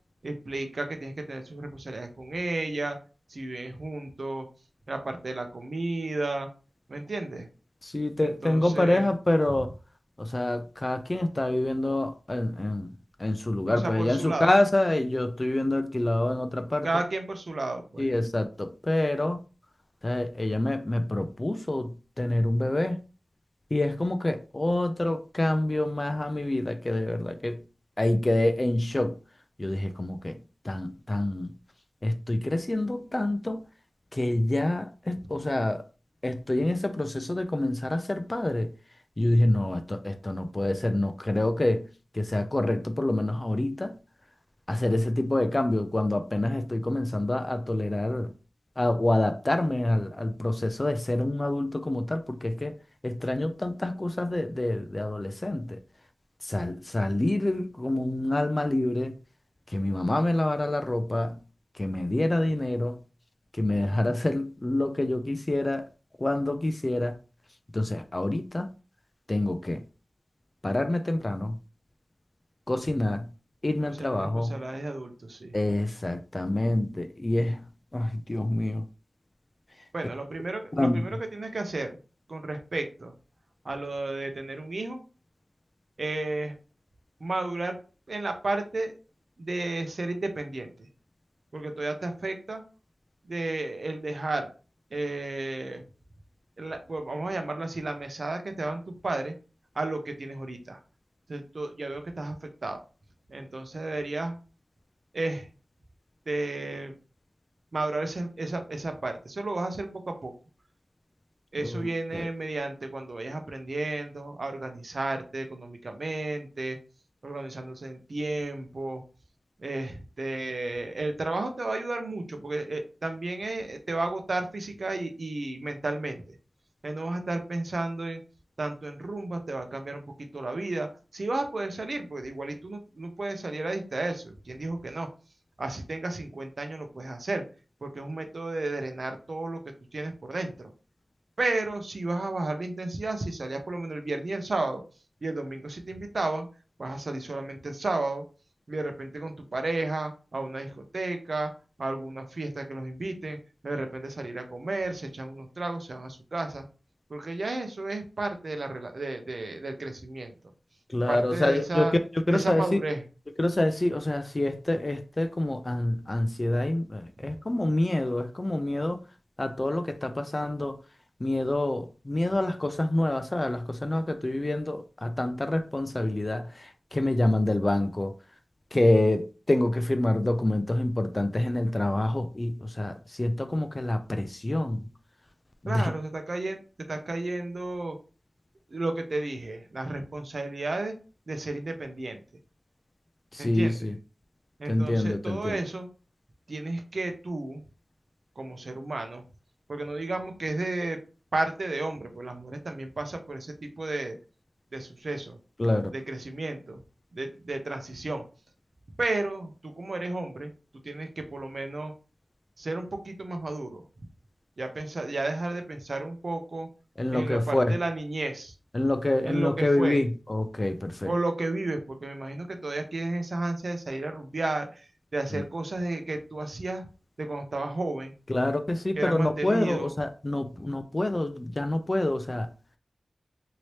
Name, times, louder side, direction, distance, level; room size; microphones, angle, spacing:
voice 1, 0.2-3.0 3.3-4.5 4.9-6.5 6.9-7.5 8.2-9.1 13.7-14.5 16.8-18.1 64.0-64.1 73.9-75.5 79.9-82.0 82.3-83.1 83.6-85.0 86.0-86.6 87.2-87.8 88.1-88.9 89.4-90.9 91.5-92.6 93.2-94.5 94.9-95.8 96.6-99.3 99.7-100.8 101.3-102.8 103.3-104.4 105.1-105.5 106.3-106.9 107.7-110.3 111.5-116.8 117.2-119.0 119.6-126.4 126.8-128.2 128.6-135.1 135.6-137.4 137.8-139.6 139.9-140.7 141.4-144.8 145.2-146.5 146.8-148.2 148.7-151.5 151.8-153.4 153.6-156.7 157.1-160.3 161.1-161.9 162.3-163.0 185.7-186.6 186.9-188.0 188.7-190.9 191.3-192.2 193.4-193.8 194.6-195.9 196.5-197.6 198.4-199.2 199.7-201.0 201.3-204.2 204.7-205.4 206.1-206.8 207.1-208.2 209.0-210.5 210.8-211.9 212.6-213.8 214.6-216.7 217.1-218.5 219.2-220.0 221.0-226.8 227.2-228.1 228.9-229.9, right 2 dB, 60° right, 0.6 m, -33 dB
voice 2, 7.8-9.7 10.2-12.9 13.2-16.9 18.0-19.4 20.0-23.0 23.7-27.6 28.0-29.2 29.6-31.5 32.0-33.6 34.1-35.8 36.2-38.7 39.2-41.9 42.1-44.0 44.7-48.3 48.8-52.7 53.0-55.8 56.4-59.2 59.7-61.4 61.7-63.0 63.5-65.9 66.2-67.2 67.7-68.7 69.3-69.8 70.6-71.6 72.7-73.3 73.6-74.6 75.5-77.6 77.9-78.8 80.7-81.1 111.6-112.3 160.9-161.9 162.3-162.8 163.4-169.0 169.4-170.8 171.2-178.1 178.7-184.9 185.6-185.9 193.3-194.0 194.7-195.6 205.6-205.9 217.0-217.8 218.7-221.1 225.3-225.4 228.3-232.5, left 1 dB, 30° left, 0.3 m, -27 dB
2.9 x 2.8 x 3.1 m
wide cardioid pair, 80°, 0 cm